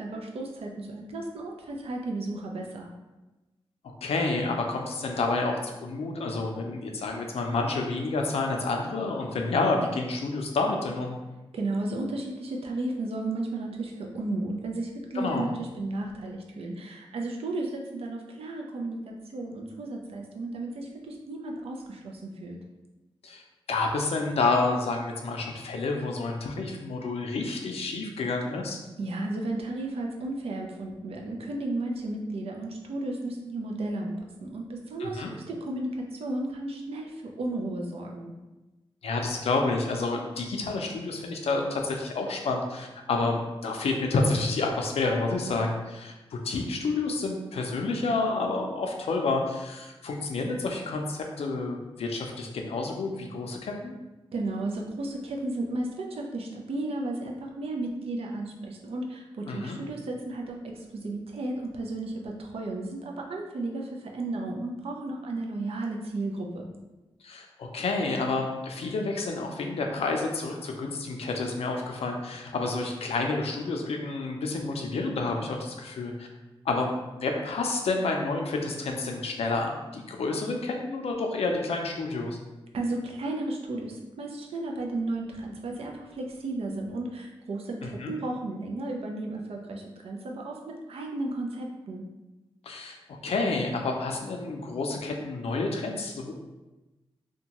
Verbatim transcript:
bei Stoßzeiten zu entlasten und verteilt die Besucher besser. Okay, aber kommt es denn dabei auch zu Unmut? Also wenn jetzt sagen wir jetzt mal manche weniger zahlen als andere und wenn ja, wie gehen Studios damit denn um? Genau, also unterschiedliche Tarifen sorgen manchmal natürlich für Unmut, wenn sich Mitglieder Genau. natürlich benachteiligt fühlen. Also Studios setzen dann auf klare Kommunikation und Zusatzleistungen, damit sich wirklich niemand ausgeschlossen fühlt. Gab es denn da, sagen wir jetzt mal, schon Fälle, wo so ein Tarifmodul richtig schief gegangen ist? Ja, also wenn Tarife als unfair empfunden werden, kündigen manche Mitglieder und Studios müssen ihr Modell anpassen. Und besonders Mhm. schlechte Kommunikation kann schnell für Unruhe sorgen. Ja, das glaube ich. Also digitale Studios finde ich da tatsächlich auch spannend, aber da fehlt mir tatsächlich die Atmosphäre, muss ich sagen. Boutique-Studios sind persönlicher, aber oft teurer. Funktionieren denn solche Konzepte wirtschaftlich genauso gut wie große Ketten? Genau, so große Ketten sind meist wirtschaftlich stabiler, weil sie einfach mehr Mitglieder ansprechen. Und Mhm. Boutique-Studios setzen halt auf Exklusivität und persönliche Betreuung, sind aber anfälliger für Veränderungen und brauchen auch eine loyale Zielgruppe. Okay, aber viele wechseln auch wegen der Preise zurück zur günstigen Kette, ist mir aufgefallen. Aber solche kleinere Studios wirken ein bisschen motivierender, habe ich auch das Gefühl. Aber wer passt denn bei neuen Fitnesstrends denn schneller an? Die größeren Ketten oder doch eher die kleinen Studios? Also kleinere Studios sind meist schneller bei den neuen Trends, weil sie einfach flexibler sind. Und große Mhm. Ketten brauchen länger, übernehmen erfolgreiche Trends, aber oft mit eigenen Konzepten. Okay, aber passen denn große Ketten neue Trends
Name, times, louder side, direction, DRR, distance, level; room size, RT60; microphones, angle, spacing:
voice 1, 0.0-2.9 11.5-22.6 29.0-38.3 54.3-66.7 82.7-92.0, right 2 dB, 75° right, 1 dB, 0.4 m, -34 dB
voice 2, 4.0-11.2 15.1-15.5 23.2-23.4 23.7-28.8 35.0-35.3 39.0-53.9 59.5-59.8 67.2-76.3 76.7-76.9 77.2-82.4 87.8-88.1 92.7-93.0 93.2-96.3, left 3 dB, 85° left, 2 dB, 0.4 m, -29 dB
2.7 x 2.2 x 2.9 m, 1.1 s
wide cardioid pair, 165°, 10 cm